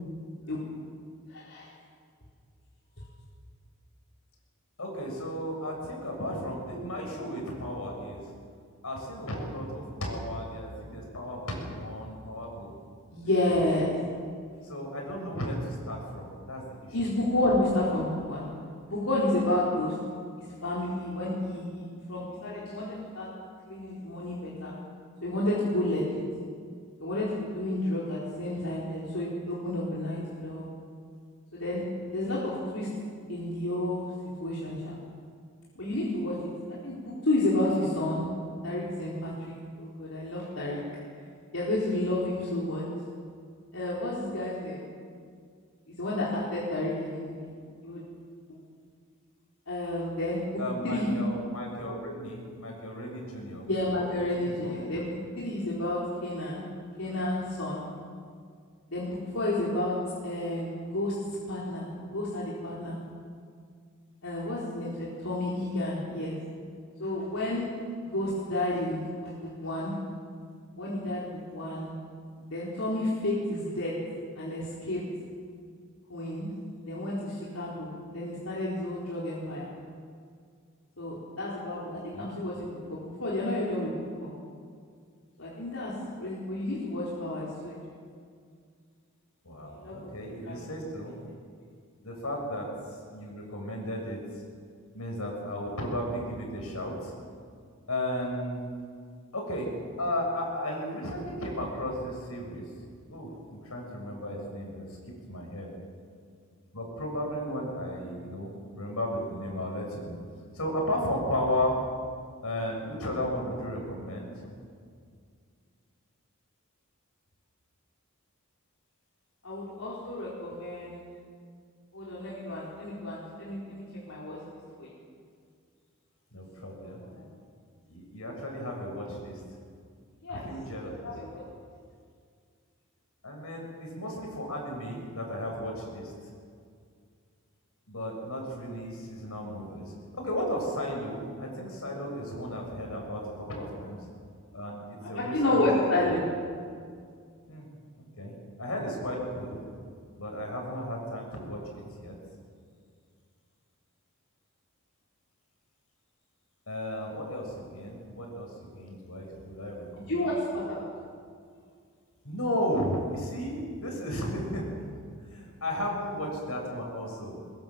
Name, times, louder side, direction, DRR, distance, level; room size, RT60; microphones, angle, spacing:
voice 1, 1.3-1.7 13.1-13.9 16.9-18.4 18.9-19.9 20.6-23.3 23.7-24.7 25.2-26.2 27.0-30.7 31.5-31.8 32.1-32.9 33.3-34.1 34.4-35.0 35.8-36.4 36.8-38.2 38.6-40.8 41.5-42.8 43.7-44.8 45.9-47.5 47.8-48.0 48.5-48.6 49.7-51.1 53.6-55.1 55.4-56.6 57.0-57.8 58.9-60.0 60.2-61.1 61.5-63.0 64.2-66.4 67.0-67.7 68.0-69.3 69.6-69.9 70.8-71.9 72.4-73.9 74.3-75.0 76.1-76.5 76.9-79.7 81.0-84.3 85.4-85.9 86.2-87.8 89.8-90.0 90.2-90.7 119.4-121.0 121.9-124.4 124.8-124.9 126.8-127.2 130.2-130.4 131.0-131.4 145.2-146.2 160.1-160.8, left 1 dB, 70° left, -7 dB, 4.3 m, -31 dB
voice 2, 4.8-8.2 8.8-12.7 13.1-13.7 14.6-17.0 50.6-53.6 54.3-54.7 82.1-82.3 89.4-91.1 92.0-94.2 94.9-97.1 97.9-98.6 99.3-99.7 100.0-102.6 103.1-105.0 105.3-105.7 106.7-110.2 110.5-111.8 112.4-114.5 126.3-127.0 127.9-129.4 130.3-131.3 133.2-136.1 137.9-144.0 144.5-145.9 147.5-147.7 148.2-149.6 150.2-152.2 156.7-160.3 162.2-164.7 165.2-167.5, equal, 90° left, 0 dB, 6.9 m, -34 dB
22.5 x 22.0 x 7.6 m, 2.1 s
head